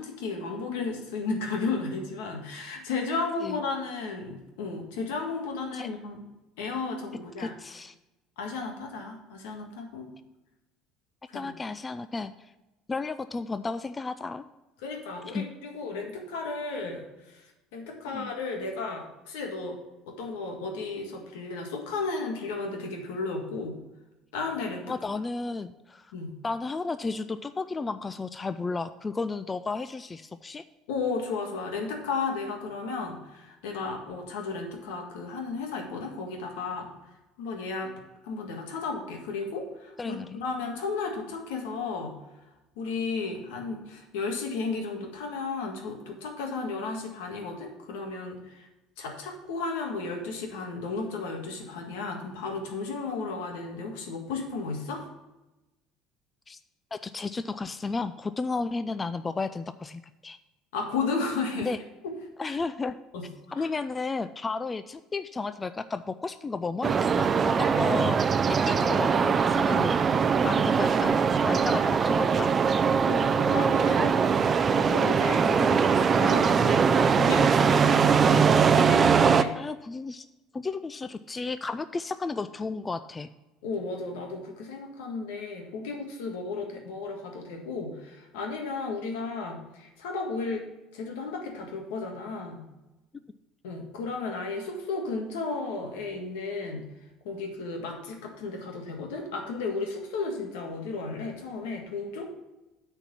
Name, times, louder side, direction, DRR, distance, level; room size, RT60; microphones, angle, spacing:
voice 1, 0.0-6.2 6.6-7.5 8.4-10.1 11.3-11.5 14.8-17.5 17.7-19.8 20.1-23.8 24.3-25.0 26.1-26.3 30.9-36.9 37.4-37.9 38.2-42.2 42.8-48.7 49.0-55.0 60.7-61.7 62.0-62.1 62.4-62.6 63.1-63.3 63.6-63.7 73.1-79.5 83.6-90.7 90.9-92.7 93.6-96.9 97.2-102.3, left 4 dB, 85° left, 2 dB, 1.7 m, -34 dB
voice 2, 7.4-7.9 11.3-12.3 12.9-14.5 15.3-15.5 18.1-18.3 24.9-26.1 26.4-30.6 40.0-40.4 56.5-56.6 56.9-60.4 61.6-61.8 62.4-63.0 63.5-70.1 70.4-72.5 79.5-80.2 80.5-83.3, left 4 dB, 20° left, 11 dB, 0.4 m, -33 dB
sound 1, 66.8-79.4, right 6 dB, 35° right, 0.5 m, -22 dB
8.9 x 4.5 x 7.1 m, 1.0 s
supercardioid pair, 95°, 0 cm